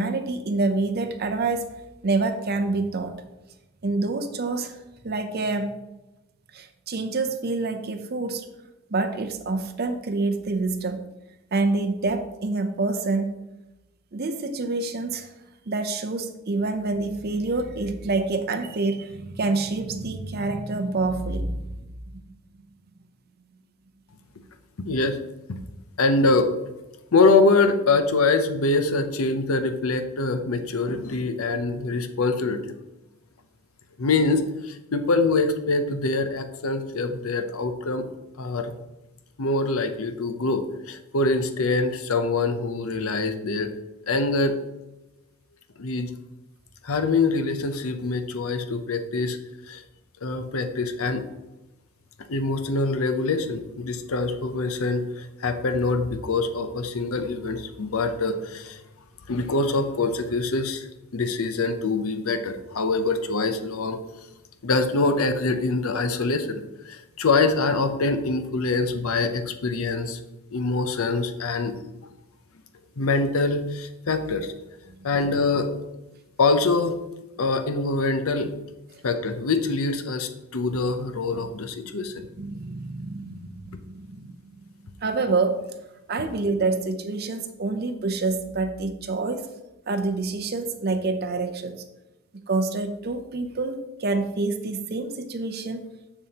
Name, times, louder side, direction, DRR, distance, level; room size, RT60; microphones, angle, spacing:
voice 1, 0.0-1.7 2.0-3.2 3.8-4.8 5.0-5.7 6.5-8.4 8.9-11.0 11.5-13.3 14.1-15.3 15.7-21.6 74.9-75.1 82.1-84.3 85.0-85.6 86.1-89.4 89.9-91.8 92.5-95.9, right 3 dB, 45° right, 8 dB, 0.6 m, -27 dB
voice 2, 24.8-25.2 25.5-25.6 26.0-26.5 27.1-32.8 34.0-38.1 38.4-38.7 39.4-43.7 44.1-44.5 45.8-46.1 46.8-49.4 49.6-49.8 50.2-51.2 52.3-58.8 59.3-60.9 61.1-64.0 64.6-70.2 70.5-71.8 73.0-74.5 75.0-75.7 76.4-77.0 77.4-78.5 79.0-82.3, left 3 dB, 70° left, 9 dB, 0.7 m, -24 dB
7.1 x 6.9 x 2.9 m, 0.98 s
head